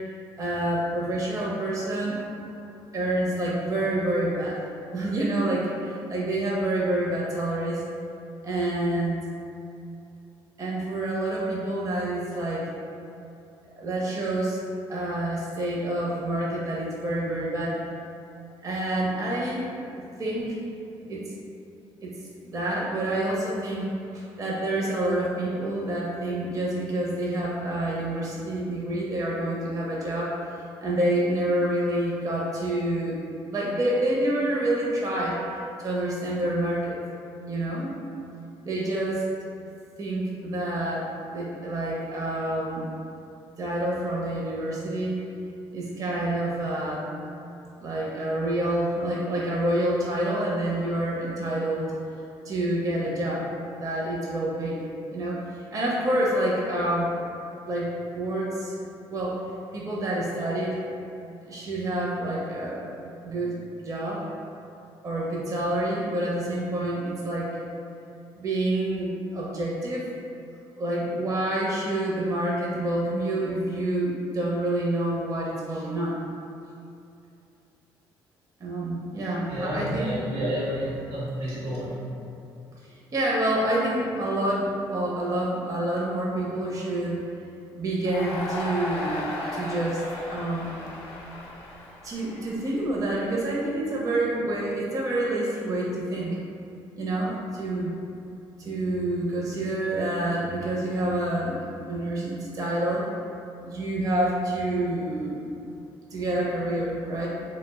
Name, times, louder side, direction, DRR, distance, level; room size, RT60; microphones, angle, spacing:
voice 1, 0.4-2.3 2.9-4.6 4.9-7.8 8.4-9.2 10.6-12.6 13.8-14.6 14.9-17.8 18.6-20.6 21.1-21.3 22.0-22.1 22.4-30.3 30.8-33.2 33.5-35.4 35.8-37.0 37.5-38.0 38.6-39.2 40.0-42.9 43.6-45.2 45.7-47.1 47.8-51.9 52.4-53.4 53.8-54.8 55.1-57.1 57.7-58.7 59.1-59.4 59.7-60.8 61.4-62.8 63.2-63.5 63.8-64.2 65.0-67.5 68.4-70.1 70.8-76.2 78.6-80.1 82.8-87.2 87.8-90.7 92.0-96.4 97.0-97.9 98.6-103.1 103.6-105.5 106.1-107.3, right 1 dB, 35° right, -5 dB, 0.5 m, -28 dB
voice 2, 79.4-82.0, equal, 75° right, -6 dB, 0.9 m, -30 dB
Crowd, 88.0-93.2, left 1 dB, 70° left, 0.5 m, -35 dB
2.5 x 2.0 x 3.4 m, 2.6 s
supercardioid pair, 60°, 11 cm